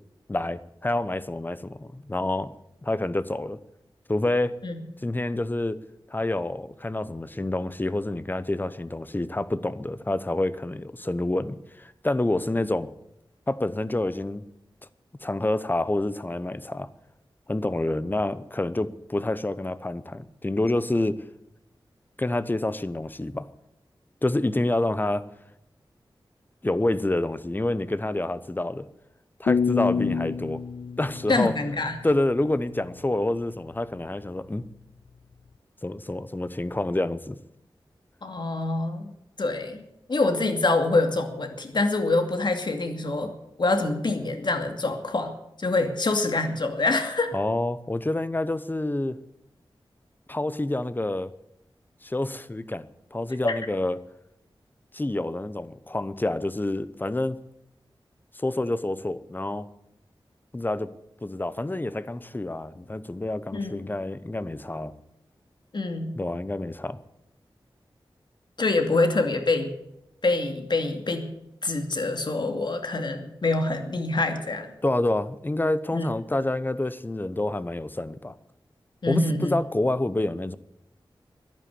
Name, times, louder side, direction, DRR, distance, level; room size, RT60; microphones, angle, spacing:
voice 1, 0.3-2.5 2.8-3.6 4.1-4.6 5.0-5.8 6.1-12.9 13.5-14.4 15.2-16.9 17.5-21.2 22.2-23.5 24.2-25.2 26.6-28.9 29.4-30.6 31.0-31.5 32.0-34.6 35.8-37.4 47.3-49.2 50.3-51.3 52.0-54.0 54.9-57.4 58.3-59.7 60.5-60.9 61.2-64.9 66.1-67.0 74.8-78.3 79.1-80.6, left 2 dB, 20° left, 15 dB, 0.9 m, -28 dB
sound 1, 29.5-32.4, left 5 dB, 80° left, 0.6 m, -27 dB
voice 2, 31.3-32.0 38.2-39.1 39.4-39.8 40.1-43.3 43.6-45.3 45.6-47.4 53.4-53.6 63.5-63.8 65.7-66.1 68.6-69.7 70.2-71.3 71.6-74.7 75.9-76.1 79.0-79.6, left 2 dB, 60° left, 6 dB, 2.5 m, -25 dB
15.0 x 10.5 x 8.5 m, 0.82 s
wide cardioid pair, 95°, 9 cm